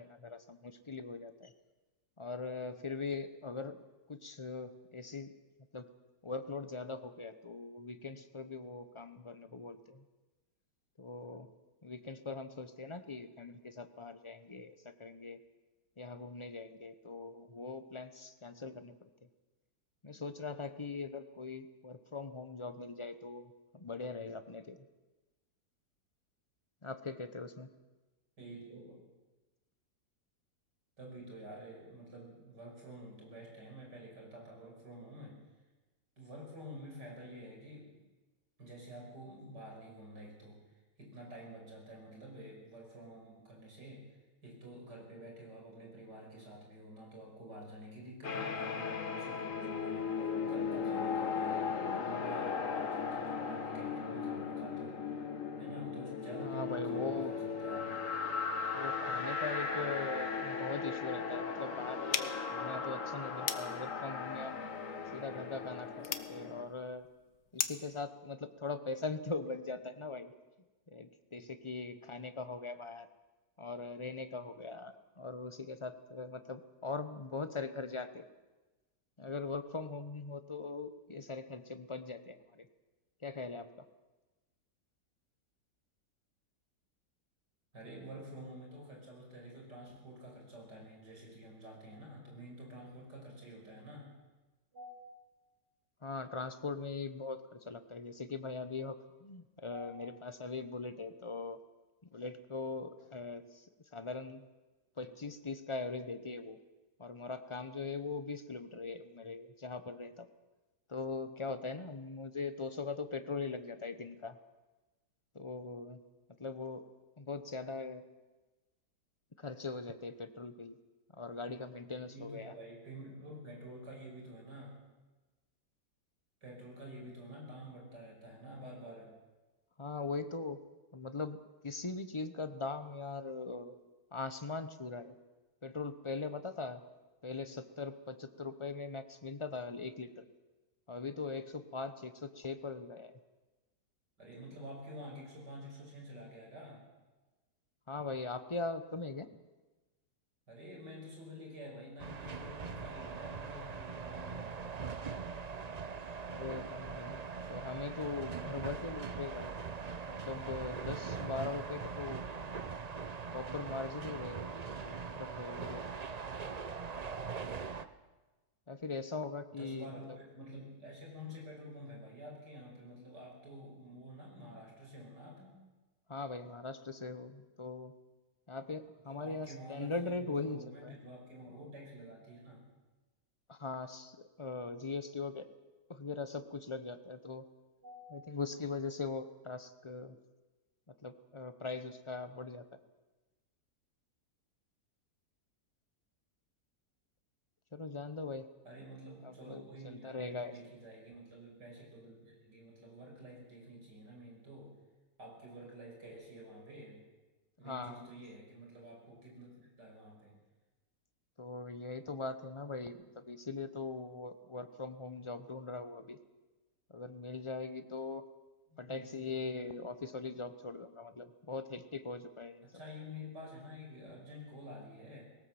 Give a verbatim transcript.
ना ज़रा सा मुश्किल ही हो जाता है। और फिर भी अगर कुछ ऐसी मतलब वर्कलोड ज़्यादा हो गया तो वीकेंड्स पर भी वो काम करने को बोलते हैं। तो वीकेंड्स पर हम सोचते हैं ना कि फैमिली के साथ बाहर जाएंगे, ऐसा करेंगे, यहाँ घूमने जाएंगे, तो वो प्लान्स कैंसिल करने पड़ते हैं। मैं सोच रहा था कि अगर कोई वर्क फ्रॉम होम जॉब मिल जाए तो बढ़िया रहेगा अपने लिए। आप क्या कहते हो उसमें? यही तो। तभी तो यार, मतलब वर्क फ्रॉम होम तो बेस्ट है। मैं पहले करता था वर्क फ्रॉम होम में। तो वर्क फ्रॉम होम में फ़ायदा ये है कि जैसे आपको बाहर नहीं घूमना, एक तो इतना टाइम बच जाता है, मतलब वर्क फ्रॉम होम करने से। एक तो घर पे बैठे हो, आप अपने परिवार के साथ भी हो ना, तो आपको बाहर जाने की दिक्कत नहीं, घर पे रहो, सुबह उठो, घर का खाना खा के आओ। मैं बाहर जाता तो बाहर वीकेंड पे भी ज़रूर खाता हूँ, है ना? तो हाँ ज़्यादातर भाई, तो वो घर पे रह सकते हैं आप। वो खाने का एक अ, बहुत इशू रहता है। मतलब बाहर खाना तो अच्छा नहीं मिलता है, वर्क फ्रॉम होम में आप सीधा घर का खाना खा सकते हैं। और अ, इसी के साथ मतलब थोड़ा पैसा भी तो बच जाता है ना भाई। ए, जैसे कि खाने का हो गया बाहर, और रहने का हो गया, और उसी के साथ अ, मतलब और बहुत सारे खर्चे आते हैं। अगर वर्क फ्रॉम होम हो तो ये सारे खर्चे बच जाते हैं हमारे। क्या ख्याल है आपका? अरे वर्क फ्रॉम होम में तो खर्चा बचता है। देखो, ट्रांसपोर्ट का खर्चा होता है मेन, जैसे कि हम जाते हैं ना, तो मेन तो ट्रांसपोर्ट का खर्चा ही होता है ना। हाँ, ट्रांसपोर्ट में ही बहुत खर्चा लगता है। जैसे कि भाई अभी हो, अ, मेरे पास अभी बुलेट है, तो बुलेट को अ, स- साधारण पच्चीस तीस का एवरेज देती है वो। और मेरा काम जो है वो बीस किलोमीटर है मेरे जहाँ पर रहता हूँ। तो क्या होता है ना, मुझे दो सौ का तो पेट्रोल ही लग जाता है दिन का। तो मतलब वो बहुत ज़्यादा खर्चे हो जाते हैं पेट्रोल पे ही। और गाड़ी का मेंटेनेंस ये हो तो है गया। भाई, पेमेंट और पेट्रोल का ये भी तो है ना। पेट्रोल का ये भी तो है ना, दाम बढ़ता रहता है ना बार बार। हाँ वही तो। मतलब किसी भी चीज का दाम यार अ, आसमान छू रहा है। पेट्रोल पहले पता था, पहले सत्तर पचहत्तर रुपए में मैक्स मिलता था एक लीटर। अभी तो एक सौ पाँच एक सौ छह पर गया है। अरे मतलब आपके वहाँ एक सौ पाँच एक सौ छः चला गया का? हाँ भाई, आपके यहाँ कम है क्या? अरे मैं तो सुबह लेके आया भाई, नाइन्टी रुपये का लिखा ही है मतलब एक लीटर का। अरे भाई, तो हमें तो भर भर के लूट रहे भाई। मतलब दस बारह रुपए का तो प्रॉपर मार्जिन ही रहे रख रहे वो लोग। या फिर ऐसा होगा कि दस बारह मतलब, रुपये मतलब ऐसे कौन से पेट्रोल पंप है भाई आपके यहाँ पे? मतलब आप तो वो ना, महाराष्ट्र से हो ना आप? हाँ भाई महाराष्ट्र से हो तो यहाँ पे तो हमारे यहाँ आपके वहाँ स्टैंडर्ड मतलब रेट वही चल रहा गवर्नमेंट है। है जो आपके वहाँ वो टैक्स लगाती है ना। हाँ, जीएसटी वगैरह वगैरह सब कुछ लग जाता है, तो आई थिंक उसकी वजह से वो टास्क मतलब प्राइस उसका बढ़ जाता है। चलो जान दो भाई, अरे मतलब अब चलो कोई नहीं चलता यार, वो रहेगा तो ऐसे। देखी जाएगी। मतलब पैसे तो उधर मिलेंगे, मतलब वर्क लाइफ देखनी चाहिए ना मेन तो। आपकी वर्क लाइफ कैसी है वहाँ पे? मेन चीज़ हाँ, तो ये है कि मतलब आपको कितना मिलता है वहाँ पे। तो यही तो बात है ना भाई, मतलब इसीलिए तो वर्क फ्रॉम होम जॉब ढूंढ रहा हूँ अभी। अगर मिल जाएगी तो फटाक से ये ऑफिस वाली जॉब छोड़ दूंगा। मतलब बहुत हेक्टिक हो चुका है ये सब। अच्छा, ये मेरे पास है ना एक अर्जेंट कॉल आ रही है।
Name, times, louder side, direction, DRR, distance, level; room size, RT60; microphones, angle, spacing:
voice 1, 0.0-1.5 2.2-3.8 4.1-5.3 5.7-5.9 6.2-10.0 11.0-11.5 11.8-15.4 16.0-19.1 20.0-24.8 26.8-27.7 56.4-57.3 58.7-64.6 65.1-67.1 67.5-70.4 70.9-73.1 73.6-78.2 79.2-82.7 83.2-83.7 96.0-101.6 102.1-103.7 103.9-104.4 105.0-106.6 107.0-110.3 110.9-114.4 115.3-116.0 116.4-116.8 117.2-118.0 119.4-120.8 121.1-122.5 129.8-130.6 130.9-131.4 131.6-133.8 134.1-135.1 135.6-136.8 137.2-140.2 140.9-143.2 147.9-149.3 156.3-157.2 157.5-159.5 160.1-162.3 163.3-164.5 164.8-165.8 168.7-170.2 176.1-177.9 178.5-181.0 183.5-185.4 185.9-187.4 188.1-190.2 191.0-192.6 197.7-198.5 199.2-200.5 207.6-208.1 211.4-216.2 216.9-218.2 218.8-222.7, left 4 dB, 25° left, 10 dB, 0.8 m, -41 dB
voice 2, 28.4-29.0 31.0-35.3 36.2-38.0 38.6-40.6 41.0-44.2 44.4-55.2 55.6-58.0 87.7-94.1 94.7-95.0 99.7-100.1 122.0-124.8 126.4-129.1 144.2-146.8 150.5-154.8 169.6-175.6 179.0-182.7 187.8-188.2 198.6-204.7 205.2-207.0 207.6-210.4 218.7-219.4 222.6-225.2, equal, 80° right, 0 dB, 6.5 m, -49 dB
sound 1, 48.2-66.6, left 5 dB, 50° left, 1.7 m, -37 dB
sound 2, 62.1-68.0, left 9 dB, 80° left, 1.6 m, -41 dB
sound 3, 152.0-167.9, right 5 dB, 45° right, 0.5 m, -41 dB
20.5 x 18.0 x 7.8 m, 1.2 s
omnidirectional pair, 1.8 m